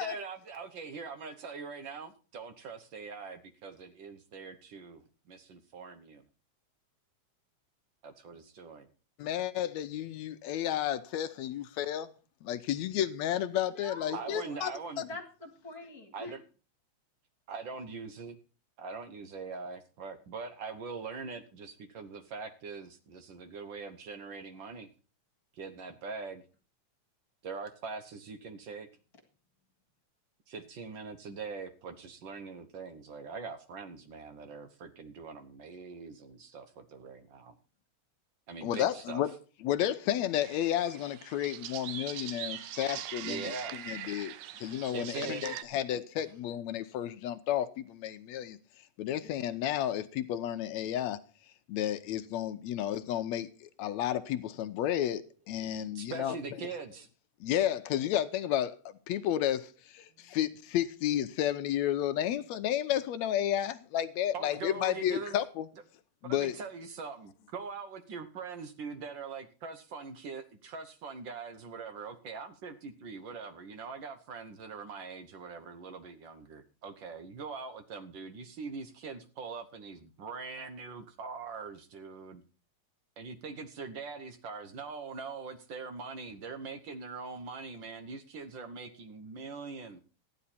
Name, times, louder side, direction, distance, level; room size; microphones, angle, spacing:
voice 1, 0.0-5.0 5.3-6.2 8.0-8.9 14.1-15.1 16.1-16.4 17.5-18.4 18.8-24.9 25.6-26.4 27.4-28.9 30.5-37.5 38.5-39.2 43.2-43.8 44.9-45.4 45.7-45.8 55.9-57.1 64.3-65.4 66.2-82.4 83.2-90.0, right 4 dB, 70° right, 1.1 m, -42 dB
voice 2, 9.2-12.1 12.4-14.7 38.6-39.3 39.6-48.6 49.0-51.2 51.7-56.4 57.4-58.8 59.1-65.7 66.2-66.6, left 11 dB, 75° left, 1.9 m, -32 dB
voice 3, 13.5-14.6 15.0-16.3, left 2 dB, 35° left, 2.1 m, -45 dB
sound 1, 40.4-45.6, right 12 dB, 90° right, 2.3 m, -42 dB
14.0 x 11.0 x 4.2 m
omnidirectional pair, 3.4 m